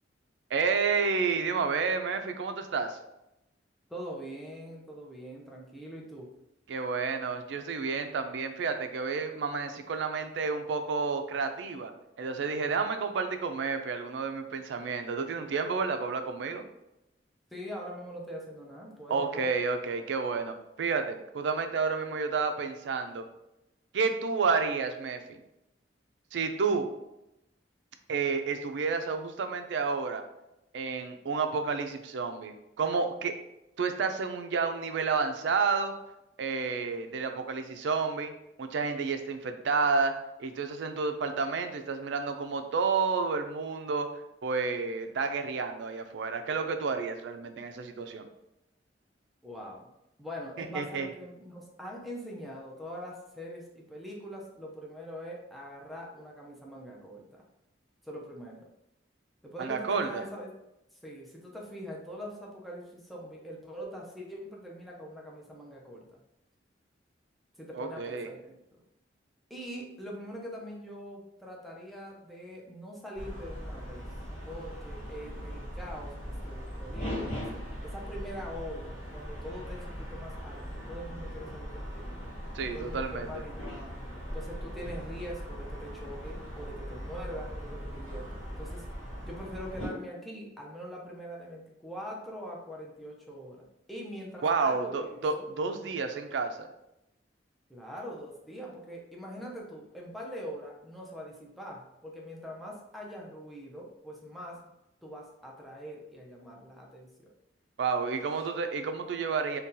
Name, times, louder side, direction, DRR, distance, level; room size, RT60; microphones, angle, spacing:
voice 1, 0.5-3.0 6.7-11.9 12.2-16.7 19.1-23.3 23.9-25.4 26.3-26.9 28.1-30.2 30.7-33.3 33.8-35.9 36.4-38.3 38.6-40.1 40.4-44.1 44.4-48.3 50.7-51.1 59.6-60.2 67.7-68.3 82.5-83.3 94.4-96.7 107.8-109.6, right 4 dB, 75° right, 7 dB, 0.4 m, -30 dB
voice 2, 3.9-6.3 17.5-19.5 49.4-49.9 50.2-57.3 58.0-58.7 59.4-60.5 60.9-66.2 67.6-68.6 69.5-74.1 74.5-82.3 82.7-84.0 84.3-88.8 89.3-95.2 97.7-104.6 105.0-107.3 108.2-108.5, equal, ahead, -3 dB, 0.5 m, -43 dB
sound 1, 73.2-89.9, equal, 30° left, 1.3 m, -40 dB
2.7 x 2.3 x 3.7 m, 0.87 s
head